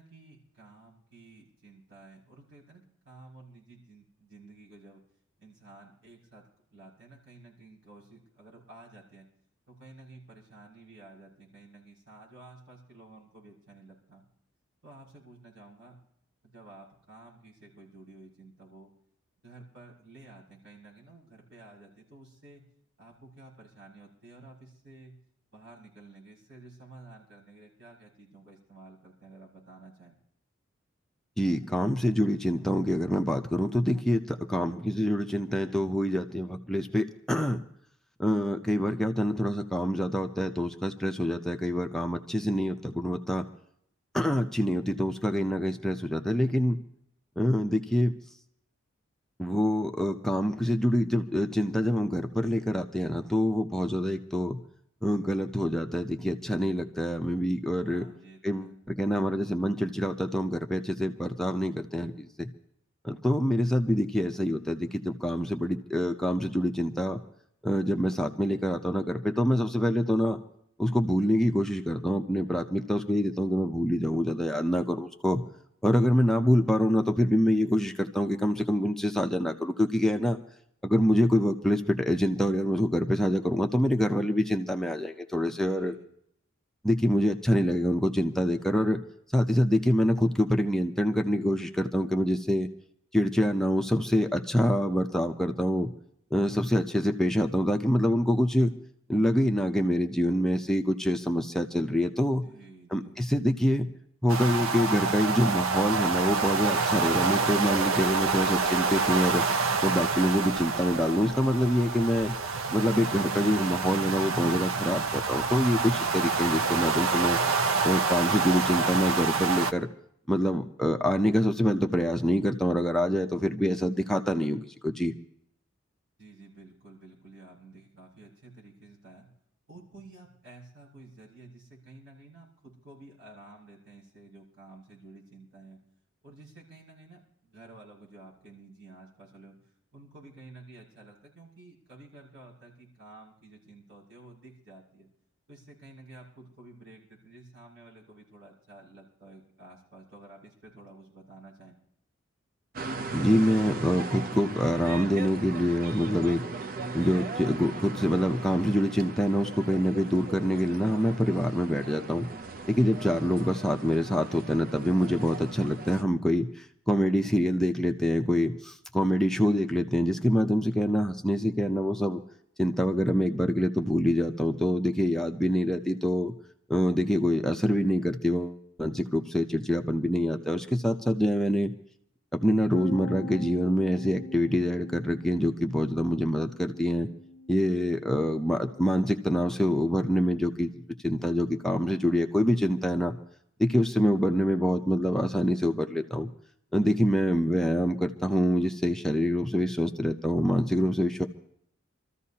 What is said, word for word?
कि काम की चिंताएँ और कहते हैं ना कि काम और निजी जिन ज़िंदगी को जब इंसान एक साथ लाते हैं ना, कहीं न कहीं कोशिश अगर आ जाते हैं, तो कहीं न कहीं परेशानी भी आ जाती है, कहीं न कहीं सा जो आस-पास के लोग हैं उनको भी अच्छा नहीं लगता। तो आपसे पूछना चाहूँगा, जब आप काम की से कोई जुड़ी हुई चिंता को घर पर ले आते हैं, कहीं न कहीं ना वो घर पे आ जाती है, तो उससे आपको क्या परेशानी होती है? और आप इससे बाहर निकलने के, इससे जो समाधान करने के लिए क्या-क्या चीज़ों का इस्तेमाल करते हैं? अगर आप बताना चाहें। जी, काम से जुड़ी चिंताओं की अगर मैं बात करूँ तो देखिए त काम की से जुड़ी चिंताएँ तो हो ही जाती हैं वर्क प्लेस पे। अ, कई बार क्या होता है ना, थोड़ा-सा काम ज़्यादा होता है तो उसका स्ट्रेस हो जाता है, कई बार काम अच्छे से नहीं होता, गुणवत्ता अच्छी नहीं होती तो उसका कहीं न कहीं स्ट्रेस हो जाता है। लेकिन अ, देखिए वो अ, काम से जुड़ी जब अ, चिंता जब हम घर पर लेकर आते हैं ना, तो वो बहुत ज़्यादा एक तो अ, गलत हो जाता है। देखिए अच्छा नहीं लगता है हमें भी, और हाँ, ये कई तो है। बार क्या है ना, हमारा जैसे मन चिड़चिड़ा होता है तो हम घर पे अच्छे से बर्ताव नहीं करते हैं हर किसी से। अ, तो मेरे साथ भी देखिए ऐसा ही होता है। देखिए जब काम से बड़ी अ, काम से जुड़ी चिंता अ, जब मैं साथ में लेकर आता हूँ ना घर पे, तो मैं सबसे पहले तो ना उसको भूलने की कोशिश करता हूँ। अपनी प्राथमिकता उसको यही देता हूँ कि मैं भूल ही जाऊँ, ज़्यादा याद ना करूँ उसको। और अगर मैं ना भूल पा रहा हूँ ना, तो फिर भी मैं ये कोशिश करता हूँ कि कम से कम उनसे साझा ना करूँ। क्योंकि क्या है ना, अगर मुझे कोई वर्क प्लेस पे ट चिंता हो रही है और मैं उसको घर पे साझा करूँगा, तो मेरे घर वाले भी चिंता में आ जाएँगे थोड़े-से, और जी, देखिए मुझे अच्छा नहीं लगेगा उनको चिंता देकर। और साथ ही साथ देखिए मैं ना खुद के ऊपर एक नियंत्रण करने की कोशिश करता हूँ कि मैं जिससे चिड़चिड़ा ना हूँ, सबसे अच्छा बर्ताव करता हूँ, अ, सबसे अच्छे से पेश आता हूँ, ताकि मतलब उनको कुछ लगे ही ना कि मेरे जीवन में ऐसी कुछ समस्या चल रही है। तो जी, अम, जी। इससे देखिए होगा ये कि घर का एक जो माहौल है ना, वो बहुत ज़्यादा अच्छा रहेगा। नहीं तो मान लीजिए अगर मैं थोड़ा-सा चिंतित हूँ और मैं बाकी लोगों को चिंता में डाल दूँ, इसका मतलब ये है कि मैं मतलब एक घर का जो माहौल है ना, वो बहुत ज़्यादा खराब कर रहा हूँ। तो ये कुछ तरीके हैं जिसके माध्यम से मैं अ, काम से जुड़ी चिंता मैं घर पर लेकर मतलब अ, आने का सबसे पहले तो प्रयास नहीं करता हूँ, और अगर आ जाए तो फिर भी ऐसा दिखाता नहीं हूँ किसी को। जी। जी, जी। बिल्कुल, बिल्कुल। ये आपने देखिए काफ़ी अच्छे तरीके से बताया। और कोई आप ऐसा कोई ज़रिया जिससे कहीं न कहीं ना आप खुद को भी आराम देते हैं इससे जो काम से जुड़ी चिंताएँ हैं और जिससे कहीं न कहीं ना घर वालों को जो आपके निजी आस-पास वाले हो, उनको भी कहीं न कहीं अच्छा लगता है क्योंकि कभी-कभार क्या होता है कि काम की जो चिंता होती है वो दिख जाती है। तो इससे कहीं न कहीं आप खुद को भी ब्रेक देते हैं, जिससे सामने वाले को भी थोड़ा अच्छा लगता है आस-पास। तो अगर आप इस पे थोड़ा कुछ बताना चाहें? जी, मैं अ, खुद को आराम देने के लिए और मतलब एक जो च गु खुद से मतलब काम से जुड़ी चिंता है ना, उसको कहीं न कहीं दूर करने के लिए ना मैं परिवार में बैठ जाता हूँ। देखिए, जब चार लोगों का साथ मेरे साथ होता है ना, तभी मुझे बहुत अच्छा लगता है। हम कोई कॉमेडी सीरियल देख लेते हैं, कोई कॉमेडी शो देख लेते हैं, जिसके माध्यम से क्या है ना, हँसने से क्या है ना, वो सब चिंता वगैरह मैं एक बार के लिए तो भूल ही जाता हूँ। तो देखिए, याद भी नहीं रहती, तो अ, देखिए कोई असर भी नहीं करती वो, मानसिक रूप से चिड़चिड़ापन भी नहीं आता है। और उसके साथ-साथ जो है मैंने अपने ना रोज़मर्रा के जीवन में ऐसी एक्टिविटीज़ ऐड कर रखी हैं जो कि बहुत ज़्यादा मुझे मदद करती हैं। ये अ, मा मानसिक तनाव से उभरने में, जो कि चिंता जो कि काम से जुड़ी है, कोई भी चिंता है ना, देखिए उससे मैं उभरने में बहुत मतलब आसानी से उभर लेता हूँ। अ, देखिए मैं व्यायाम करता हूँ जिससे शारीरिक रूप से भी स्वस्थ रहता हूँ, मानसिक रूप से भी स्व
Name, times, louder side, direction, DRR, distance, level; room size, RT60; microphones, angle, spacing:
voice 1, 0.0-5.0 5.4-6.4 6.7-9.3 9.7-14.2 14.8-16.0 16.4-18.9 19.4-22.6 23.0-25.1 25.5-30.1 57.6-58.7 85.6-86.1 102.4-103.2 126.2-129.3 129.7-135.8 136.2-139.6 139.9-145.1 145.5-151.7 189.5-189.6, right 2 dB, 60° right, -4 dB, 6.0 m, -52 dB
voice 2, 31.4-37.6 38.2-43.4 44.1-46.8 47.4-48.1 49.4-54.6 55.0-58.0 58.4-62.5 63.0-67.2 67.6-70.4 70.8-75.4 75.8-80.4 80.8-85.9 86.8-89.0 89.3-92.7 93.1-95.9 96.3-98.7 99.1-102.4 102.9-103.9 104.2-109.5 109.8-112.3 112.7-117.4 117.8-119.9 120.3-125.1 153.1-156.4 156.9-162.3 162.7-166.5 166.9-172.2 172.6-176.3 176.7-181.7 182.3-187.1 187.5-190.7 191.0-193.2 193.6-196.3 196.7-201.3, equal, ahead, 4 dB, 0.5 m, -26 dB
sound 1, 104.3-119.7, right 4 dB, 85° right, 0.7 m, -27 dB
sound 2, 152.7-166.0, right 3 dB, 45° right, 0.5 m, -38 dB
Bass guitar, 182.8-189.0, left 2 dB, 60° left, 0.5 m, -42 dB
26.0 x 14.0 x 2.8 m, 0.70 s
head